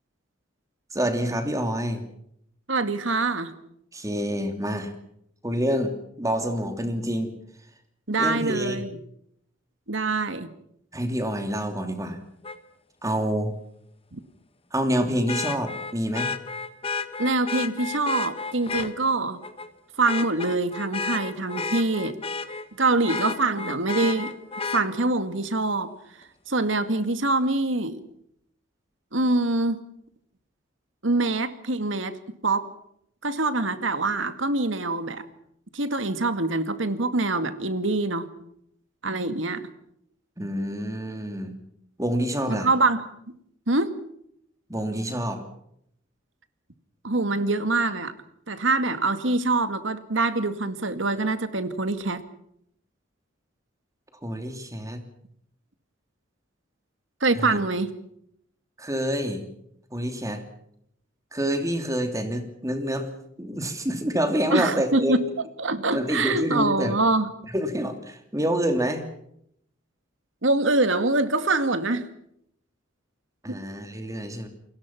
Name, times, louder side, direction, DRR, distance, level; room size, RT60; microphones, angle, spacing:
voice 1, 0.9-2.0 3.9-4.9 5.4-7.3 8.2-8.8 10.9-12.2 13.0-13.6 14.7-16.4 40.4-41.5 42.0-42.7 44.7-45.4 54.2-55.0 57.3-57.6 58.8-59.5 59.9-60.4 61.3-63.1 63.4-65.2 65.9-66.9 67.5-69.1 73.4-74.5, equal, 15° right, 7 dB, 2.9 m, -27 dB
voice 2, 2.7-3.5 8.1-9.0 9.9-10.5 14.1-14.2 17.2-19.4 20.0-22.2 22.8-24.3 24.7-25.9 26.5-28.0 29.1-29.8 31.0-32.1 32.4-32.7 33.2-35.2 35.7-38.3 39.0-39.7 42.5-43.0 43.7-43.9 47.0-48.1 48.5-52.2 57.2-57.9 64.5-65.2 65.6-67.3 70.4-72.1 73.5-73.6, right 2 dB, 70° right, 11 dB, 2.1 m, -24 dB
Vehicle horn car horn honking, 12.4-12.6 15.3-18.9 19.4-19.7 20.0-22.7 23.0-24.8 26.7-26.8, left 4 dB, 30° left, 1.4 m, -32 dB
29.0 x 22.0 x 5.9 m, 0.74 s
head